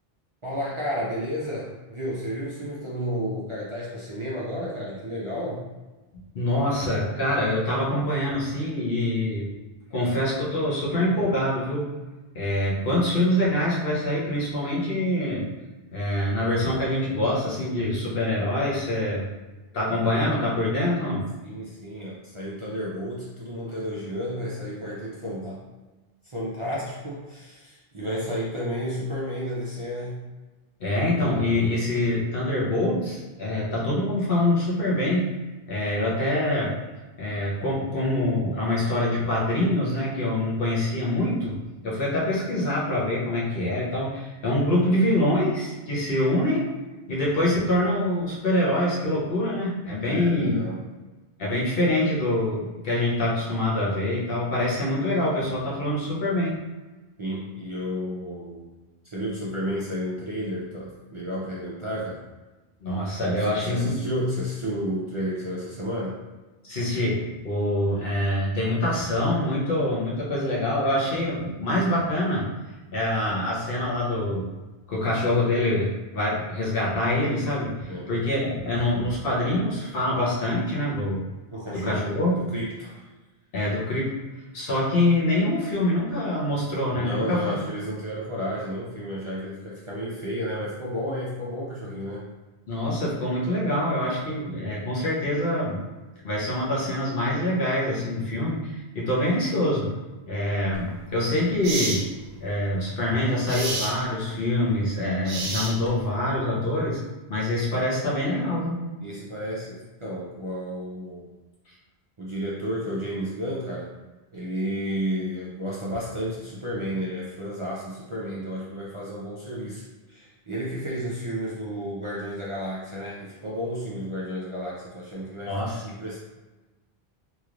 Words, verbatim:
Fala, cara, beleza? Viu? Você viu os filmes que estão no cartaz pro cinema agora, cara? Que legal. Nossa, cara, eu tava acompanhando assim e confesso que eu tô super empolgado, viu? É, quantos filmes legais que vai sair, principalmente é, na versão que a gente gosta, assim, de super-heróis. Você tá acompanhando? Tá por dentro? Não? Sim, sim. Ó. Saiu Thunderbolts, que todo mundo tá elogiando. Vai sair Quarteto Fanta- Fantástico. E vai sair também o Superman da D C, né? É, então, e esse Thunderbolts, é, tá todo mundo falando super bem. É, eu até, é, co- como é uma história de quadrinhos, né, que eu não conhecia muito, eu fui até pesquisar para ver como é que é e tal. É um grupo de vilões que se unem e depois se tornam super-heróis. Que loucura, né? É É, bem, legal. é bem diferente do que a gente tá acostumado a ver e tal. Parece ser muito legal, o pessoal tá falando super bem. Sim, e eu... Você viu que o Superman saiu um trailer? Tá legal pra arrebentar, cara? Nossa, eu Você você achei muito. assistiu, você assistiu o trailer que saiu essa semana? Assisti. O, é, tem muita ação, muito, muita coisa legal. Eu achei mais bacana é a, a cena lá do que o cachorro dele vai resgatar ele, sabe? É. Porque é, no- nos quadrinhos fala bastante, né, do, O do cachorro do, do cachorro, Krypto. é, do Krypto. Só que nenhum filme nunca mostrou, né? Não, Nunca não, acho que eles não tiveram coragem, nenhum filme, achar que ia ficar, ficar meio feio, né? Mas ficou bom, hein? Ficou bom o cachorrinho, né? Nossa, ficou muito legal. Eu acho que é, com certeza vai ser uma das cenas mais legais assim do filme. E tô bem ansioso. É, eu sei que é, o Superman já saiu vários filmes, é, já mudou vários atores, mas esse parece estar bem legal, viu? Esse parece. Então, o, o diretor, que é o James Gunn, cara, ele gosta bastante do Superman, né? Ele é fãzaço do Superman, então acho que vai fazer um bom serviço. Ele que fez os filmes do Guardiões da Galáxia, né? E ficou bom os filmes do Guardiões da Galáxia. Tô achando que vai ficar Nossa. bem.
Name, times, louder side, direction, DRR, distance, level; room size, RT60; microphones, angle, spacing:
voice 1, 0.4-5.6 21.4-25.6 26.2-30.2 50.0-50.9 57.2-58.7 59.1-62.2 63.4-66.2 77.9-78.2 81.5-83.1 87.0-92.3 109.0-111.3 112.2-113.9 114.3-126.2, equal, 40° right, -7 dB, 0.5 m, -32 dB
voice 2, 6.3-9.5 9.9-11.9 12.3-15.5 15.9-19.3 19.7-21.3 30.8-35.4 35.7-36.8 37.2-41.6 41.8-46.7 47.1-50.5 51.4-56.6 62.8-64.0 66.6-72.5 72.9-74.5 74.9-81.2 81.7-82.5 83.5-84.1 84.5-87.6 92.7-95.8 96.2-99.9 100.3-102.0 102.4-107.0 107.3-108.8 125.5-125.8, left 1 dB, 65° left, -5 dB, 1.1 m, -25 dB
sound 1, 100.7-100.9 101.6-102.0 103.5-104.0 105.2-106.0, right 2 dB, 75° right, 0.8 m, -29 dB
3.1 x 3.0 x 2.4 m, 1.2 s
omnidirectional pair, 1.0 m